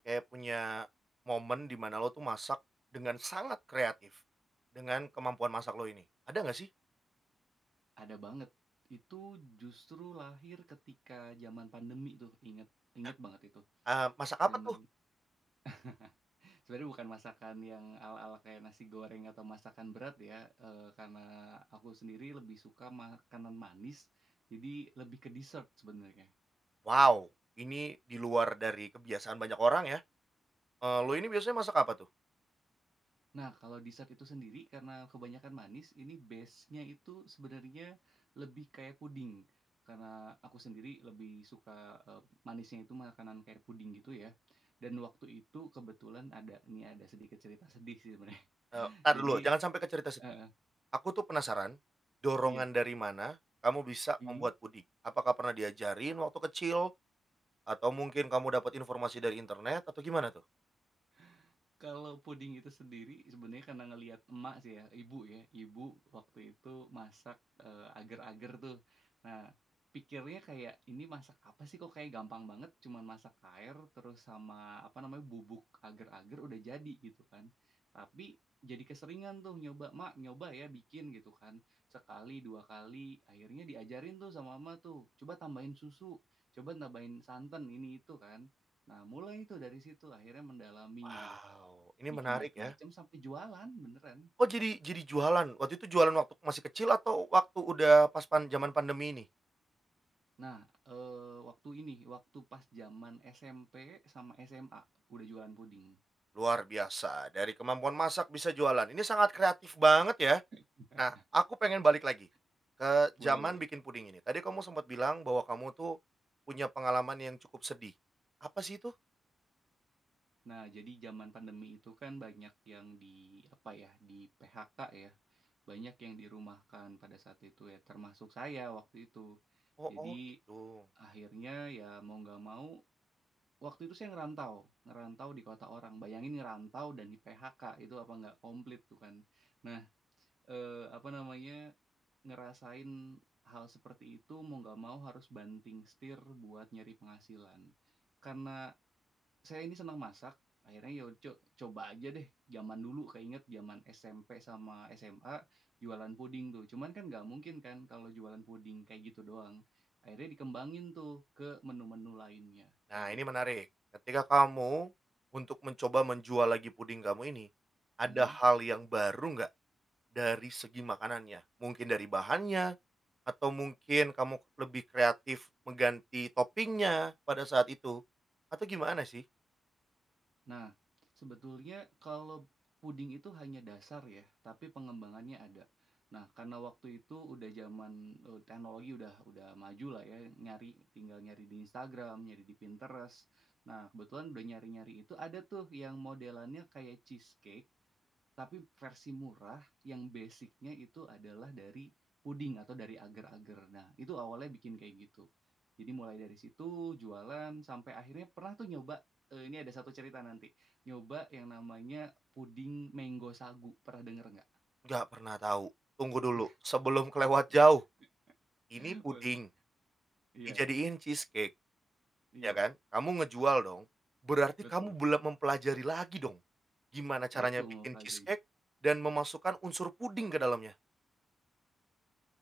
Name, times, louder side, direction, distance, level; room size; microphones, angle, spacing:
voice 1, 0.1-0.9 1.3-2.6 2.9-3.9 4.8-6.0 6.3-6.7 13.9-14.8 26.9-27.3 27.6-30.0 30.8-32.0 48.7-50.2 51.0-51.8 52.2-53.4 53.6-54.5 55.2-56.9 57.7-60.3 91.0-92.7 94.4-99.2 106.4-110.4 111.0-112.3 112.8-113.7 113.9-116.0 116.5-117.4 117.6-117.9 118.6-118.9 129.8-130.1 130.5-130.7 162.9-163.7 164.1-164.9 165.3-167.5 168.0-169.5 170.2-172.7 173.4-178.0 178.6-179.2 214.8-215.7 216.0-217.8 218.7-219.5 220.6-221.5 222.4-223.8 224.3-226.4 226.9-228.4 228.8-230.7, right 3 dB, 25° right, 0.5 m, -32 dB
voice 2, 8.0-8.5 8.9-12.7 12.9-13.6 14.5-14.9 15.6-16.1 16.4-26.3 33.3-39.4 39.9-48.5 48.7-49.5 50.2-50.5 52.4-52.6 54.2-54.5 61.1-61.5 61.8-69.5 69.9-77.5 77.9-78.4 78.6-81.6 81.9-86.2 86.5-88.5 88.9-91.7 92.1-94.3 100.4-104.8 105.1-106.0 110.9-111.2 113.2-113.6 120.4-125.1 125.7-129.4 129.9-130.4 130.9-132.8 133.6-139.9 140.5-141.7 142.2-143.2 143.4-147.7 148.2-148.7 149.4-150.3 150.6-159.6 160.0-163.2 168.0-168.4 180.5-180.7 181.2-182.5 182.8-185.7 186.1-197.6 198.4-201.9 202.2-205.3 205.8-209.0 209.3-214.4 216.3-216.5 218.7-219.4 220.3-220.7 222.3-222.6 224.6-224.9 227.3-228.3, right 4 dB, 55° right, 1.1 m, -48 dB
2.9 x 2.4 x 3.8 m
cardioid pair, 125°, 0 cm